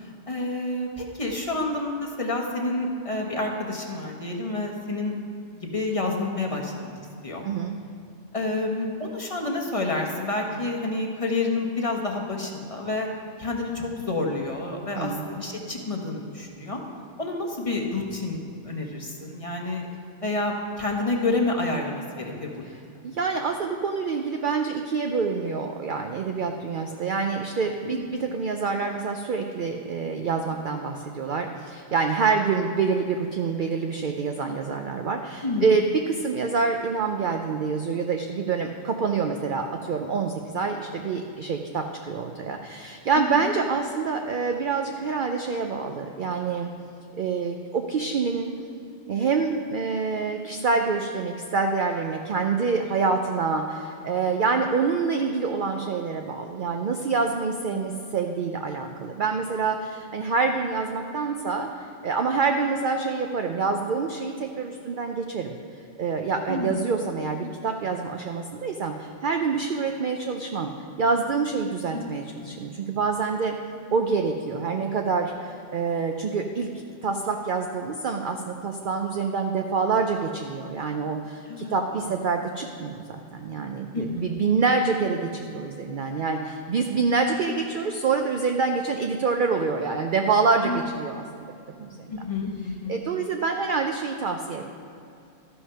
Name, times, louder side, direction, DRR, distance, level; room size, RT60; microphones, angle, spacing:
voice 1, 0.0-5.1 5.7-6.9 7.2-7.4 8.3-13.1 13.4-16.8 17.2-19.9 20.2-22.5 27.8-28.2 35.4-35.7 43.1-43.5 57.7-57.9 66.5-66.8 71.9-72.0 72.4-72.6 81.5-82.1 83.9-84.3 90.6-90.9 91.9-93.0, left 2 dB, 30° left, 1 dB, 0.9 m, -29 dB
voice 2, 7.4-7.8 14.9-15.3 23.0-46.7 47.2-48.5 49.1-61.7 62.0-65.5 66.0-70.7 71.0-73.6 73.9-76.7 77.0-91.2 91.8-92.1 92.9-94.7, right 4 dB, 55° right, 4 dB, 0.6 m, -26 dB
13.0 x 5.7 x 5.6 m, 2.6 s
omnidirectional pair, 1.3 m